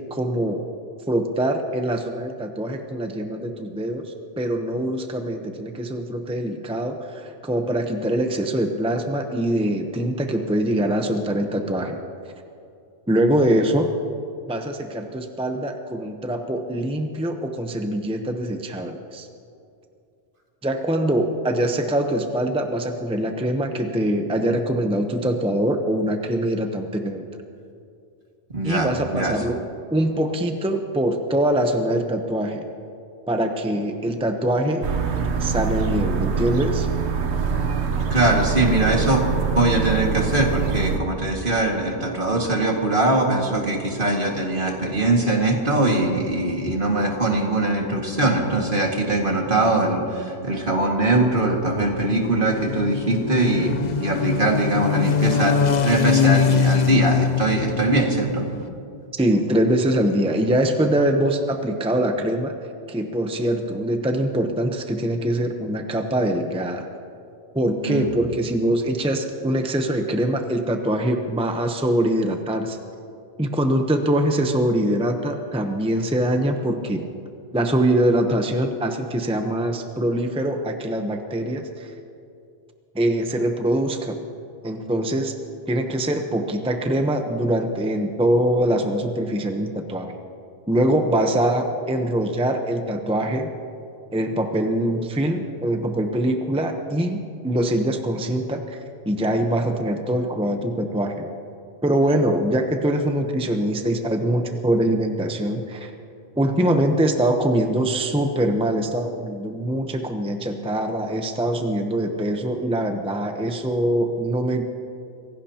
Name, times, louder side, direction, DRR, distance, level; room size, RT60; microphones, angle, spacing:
voice 1, 0.1-0.6 1.1-12.0 13.1-13.9 14.5-19.3 20.6-27.2 28.6-29.6 29.9-32.6 33.3-34.9 35.4-36.9 59.2-62.5 62.9-66.9 67.5-72.8 73.4-77.1 77.5-81.9 82.9-84.2 84.6-85.3 85.7-90.1 90.7-93.5 94.1-98.8 99.0-101.2 101.8-105.9 106.4-114.6, right 1 dB, 5° right, 4 dB, 0.8 m, -23 dB
voice 2, 28.5-29.3 38.1-39.2 39.5-55.6 55.8-58.5 67.8-68.1, right 2 dB, 50° right, 0 dB, 2.2 m, -21 dB
sound 1, 34.8-41.0, right 6 dB, 90° right, 1.2 m, -24 dB
sound 2, 51.0-58.7, left 6 dB, 45° left, 0.8 m, -23 dB
25.5 x 17.0 x 2.9 m, 2.6 s
omnidirectional pair, 1.1 m